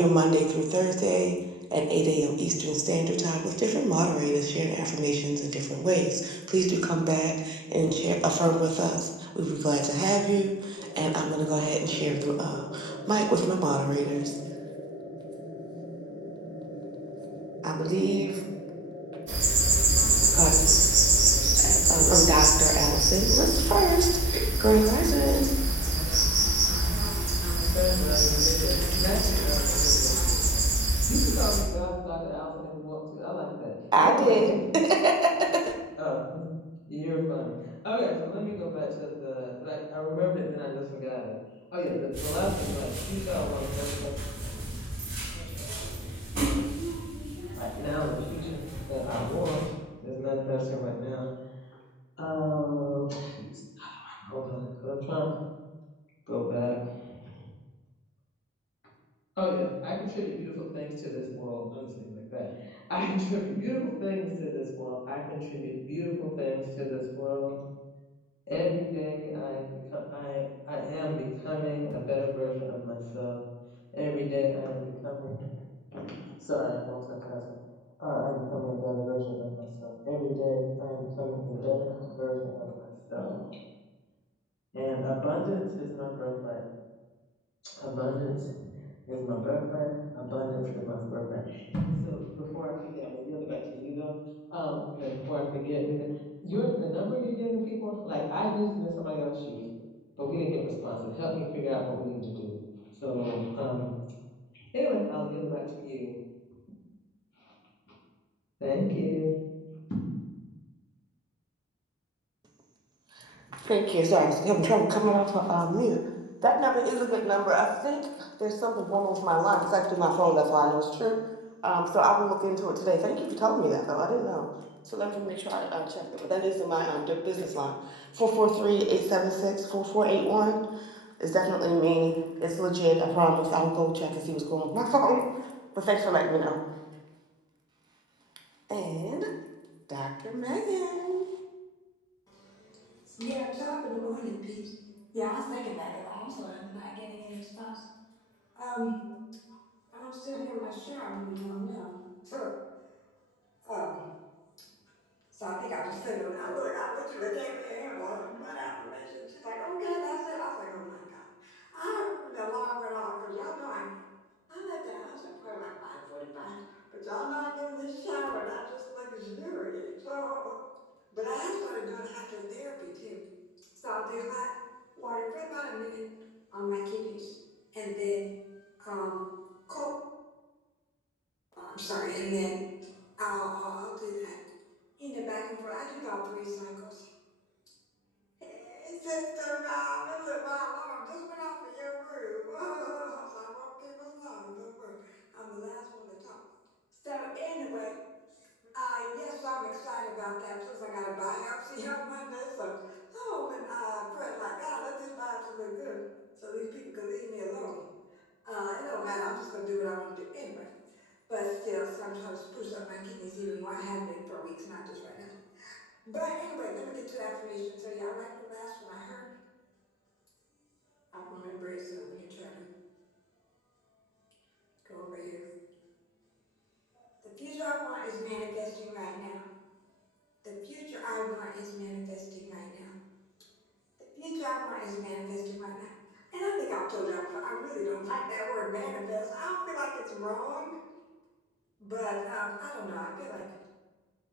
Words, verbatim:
Monday through Thursday at eight a.m. Eastern Standard Time with different moderators sharing affirmations in different ways. Please do come back and share, affirm with us. We'd be glad to have you. And I'm going to go ahead and share the uh, mic with my moderators. I believe God, I'm Doctor Allison. What's first? Grand Rising. You can call me Doctor Allison if you want to. I like that. I did. Oh, you're funny. Okay, so let me go back to the, like, I remembered it and then I just forgot it. Oh yeah, the, the last one was two shall run seven seconds. Right now, the future that I want is manifesting right now. Um, hold on, because I'm trying to go back. Oh yeah, I contribute beautiful things to this world. I'm just thinking like that. I contribute beautiful things to this world. I contribute beautiful things to this world. Every day I become I I am becoming a better version of myself. Every day I am becoming sorry, I'm multitasking. Uh, I'm becoming a better version of myself. Every day I am becoming a better version of myself. And abundance is my birthright. Abundance is my birthright. Abundance is my birthright. And so before I forget, I'm gonna yield it back to you though. Um, and before I forget, because your the number you're giving people, like I used it in somebody else's shoes, but we didn't get responsive. Help me figure out what we need to do. So um anyway, I'll yield it back to you. Thank you. Thank you. Sorry, I was having trouble coming off of uh, mute. That number is a good number. I think there's something going on with my line. It's actually my phone. That's why I know it's true. Um, so I will look into it today. Thank you for telling me that, though. I didn't know. So let me make sure I uh, check it. But that is in my um, business line. four four three, eight seven six, four four eight one. It's definitely me. It's legit. I promise. I'll go check and see what's going on with my phone. But thanks for letting me know. And Doctor Megan. Yeah, top of the morning, peeps. Yeah, I was thinking that it also I'm not getting any response. Um, I'm sitting in my shower, you know, now. So, um, so I think I was sitting on, I look, I looked through the table and one, one affirmation. She's like, okay, that's it. I was like, oh my God. I, the alarm went off because y'all know I, I left the house at probably like five forty-five. But y'all know I get in this shower and I just luxuriate. So, but I have started doing hydrotherapy too. So I'll do hot water for about a minute on my kidneys, and then um, cold. I'm sorry, and then I'll, I'll I'll do that. In the back and forth, I do about three cycles. Hey, Sister Robin, look, my alarm just went off in your room. Oh, so I won't keep us long. Don't worry, I'm the last one to talk. So anyway. Uh, yes, so I'm excited about that. Plus, I got a biopsy on Monday, so I'm hoping, uh, praying like, God, let this biopsy look good so these people can leave me alone. Uh, it don't matter. I'm just going to do what I want to do anyway. But still, so I'm trying to spruce up my kidneys even more. I have been for weeks, not just right now. But anyway, let me get to the affirmation. So, yeah, I like the last one I heard. I'll remember it, so let me try to go over here. The future I want is manifesting right now. The future I want is manifesting right now. The future I want is manifesting right now. And I think I've told y'all before, I really don't like that word manifest. I don't feel like it's wrong, but um, I don't know. I feel like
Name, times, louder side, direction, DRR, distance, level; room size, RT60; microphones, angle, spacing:
voice 1, 0.0-1.4 1.7-14.3 17.6-18.4 20.3-20.8 21.6-25.5 33.9-35.7 113.2-116.0 116.4-121.2 121.6-124.5 124.9-135.3 135.7-136.6 138.7-139.3 139.9-141.3, right 2 dB, 25° right, 2 dB, 0.4 m, -26 dB
sound 1, 10.7-22.1, equal, 85° left, 0.8 m, -39 dB
sound 2, 19.3-31.6, right 2 dB, 65° right, 0.8 m, -23 dB
voice 2, 27.7-30.6 31.1-33.7 34.0-34.6 36.0-36.4 36.9-41.3 41.7-44.1 44.4-44.8 45.3-45.5 45.8-45.9 46.4-46.8 47.5-49.7 50.0-51.3 52.2-53.4 53.8-55.3 56.3-56.7 57.1-57.4 59.4-67.6 68.5-73.4 73.9-75.5 75.9-77.4 78.0-83.4 84.7-86.6 87.8-88.5 89.1-94.1 94.5-96.0 96.4-99.6 100.1-102.6 103.0-103.9 104.7-106.1 108.6-109.3, left 1 dB, 60° left, -5 dB, 1.2 m, -32 dB
sound 3, 42.1-49.7, right 1 dB, 50° right, 1.2 m, -35 dB
voice 3, 142.3-144.7 145.1-147.9 148.5-149.6 149.9-152.0 152.2-152.5 153.6-154.1 154.6-154.7 155.3-163.9 164.5-170.7 171.1-173.3 173.8-174.5 175.0-176.0 176.5-177.4 177.7-179.3 179.7-179.9 181.6-184.4 185.0-187.1 188.4-196.4 197.0-198.0 198.7-206.0 206.4-207.8 208.4-210.7 210.9-219.3 221.1-222.6 224.8-225.4 226.9-229.4 230.4-232.9 234.0-240.8 241.8-243.5, left 1 dB, 20° left, -6 dB, 1.1 m, -38 dB
3.8 x 2.5 x 3.4 m, 1.2 s
head